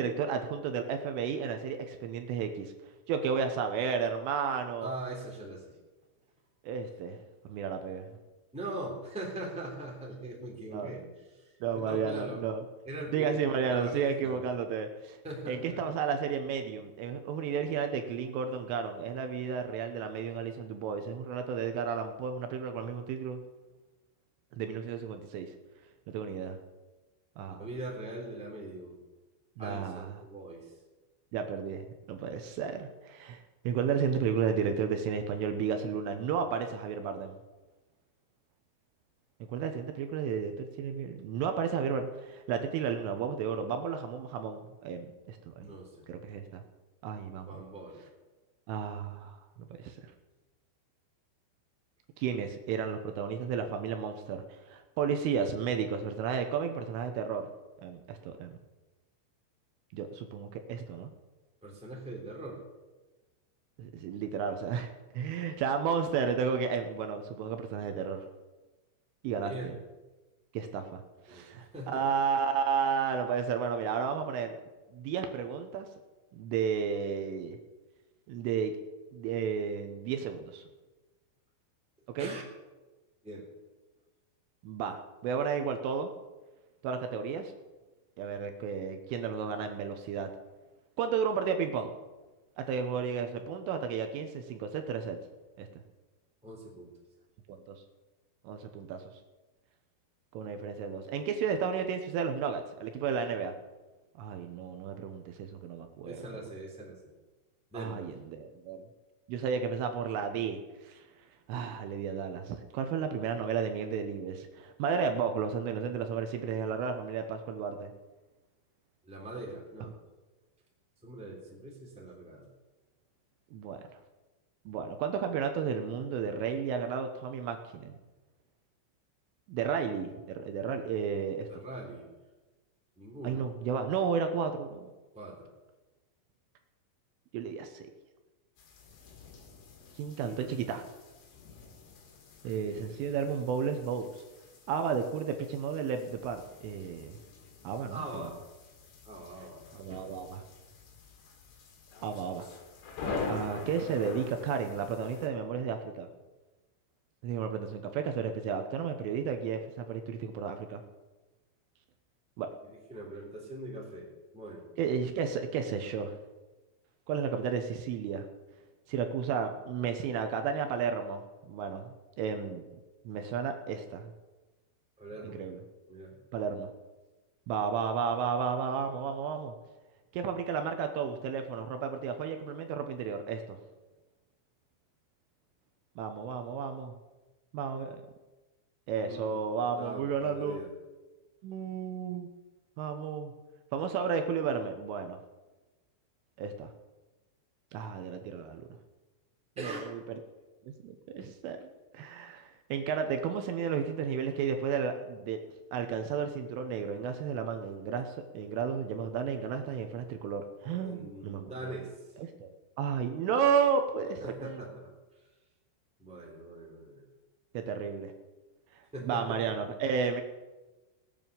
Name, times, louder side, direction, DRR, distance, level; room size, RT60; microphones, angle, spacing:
voice 1, 0.0-2.7 3.1-4.9 6.6-8.2 10.7-11.0 11.6-12.6 13.1-15.2 15.5-23.4 24.6-25.5 26.1-26.6 27.4-27.6 29.6-30.1 31.3-37.4 39.5-45.7 46.1-46.6 47.0-47.6 48.7-50.1 52.2-57.5 57.8-58.6 59.9-61.1 63.8-68.3 69.2-69.7 70.5-74.6 74.9-75.9 76.3-77.6 78.3-78.7 79.1-80.6 82.1-82.4 84.6-86.1 86.8-87.5 88.2-90.3 91.0-91.9 92.6-95.2 95.6-95.7 97.5-97.8 98.4-99.0 100.3-103.5 104.2-106.3 107.7-108.8 109.3-111.1 111.5-117.9 123.5-123.8 124.7-128.0 129.5-131.5 133.2-134.9 137.3-137.8 140.0-140.8 142.4-144.2 144.7-147.2 147.6-148.3 149.7-150.4 152.0-152.5 153.0-156.1 157.2-160.8 162.4-162.5 164.8-166.2 167.1-168.3 168.9-172.6 173.1-174.1 175.2-175.6 176.3-176.7 177.5-179.6 180.1-183.6 186.0-186.9 187.5-188.0 188.9-190.6 191.4-192.3 192.8-193.3 193.7-195.2 196.4-196.7 197.7-198.7 199.6-200.2 200.6-201.6 201.9-205.4 205.7-211.7 212.2-212.5 212.8-214.6 217.5-218.1 218.7-220.2, right 6 dB, 80° right, 6 dB, 3.4 m, -33 dB
voice 2, 4.8-5.8 8.5-12.4 12.8-14.4 15.2-15.8 27.5-29.0 29.6-30.7 45.6-46.1 47.4-48.1 58.1-58.2 61.6-62.6 69.4-69.8 71.3-72.1 82.2-82.4 83.2-83.5 96.4-96.9 106.0-107.0 107.7-108.2 119.0-119.9 121.0-122.5 131.5-132.1 133.0-133.4 135.1-135.5 140.2-140.6 142.6-143.0 147.9-148.4 149.0-149.6 149.9-150.1 152.3-152.5 162.7-164.7 175.0-175.5 175.9-176.2 188.9-189.4 189.7-190.7 199.6-199.9 210.8-212.1 214.2-215.3 216.0-217.0 218.9-219.5, right 1 dB, ahead, -2 dB, 2.5 m, -42 dB
sound 1, 138.6-155.3, left 4 dB, 60° left, 4.1 m, -45 dB
18.5 x 9.2 x 6.9 m, 1.2 s
omnidirectional pair, 6.0 m